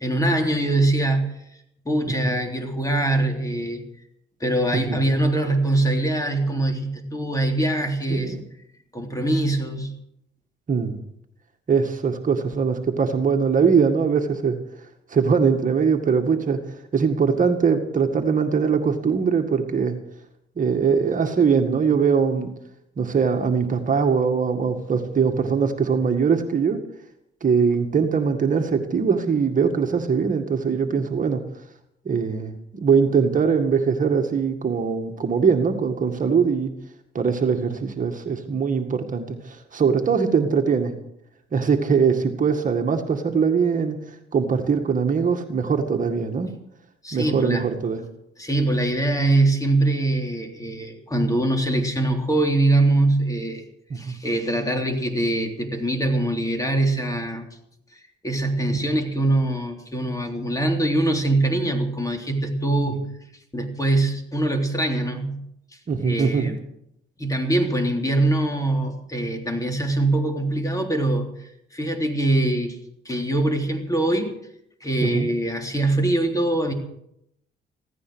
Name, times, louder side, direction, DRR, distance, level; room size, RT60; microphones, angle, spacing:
voice 1, 0.0-1.3 1.8-3.8 4.4-8.3 8.9-10.0 47.0-47.6 48.4-53.6 53.9-57.5 58.2-63.1 63.5-65.4 66.0-66.6 67.2-72.8 73.0-74.3 74.8-76.7, right 2 dB, 15° left, 3 dB, 3.4 m, -23 dB
voice 2, 8.1-8.4 10.7-11.0 11.7-14.6 15.1-16.6 16.9-20.0 20.6-22.5 23.0-26.8 27.4-31.4 32.1-36.7 37.1-40.9 41.5-44.0 44.3-46.5 47.1-48.0 53.9-54.2 62.8-62.9 65.9-66.6 75.0-75.3, right 6 dB, 40° right, 4 dB, 2.0 m, -21 dB
16.5 x 14.0 x 6.4 m, 0.77 s
cardioid pair, 90°, 20 cm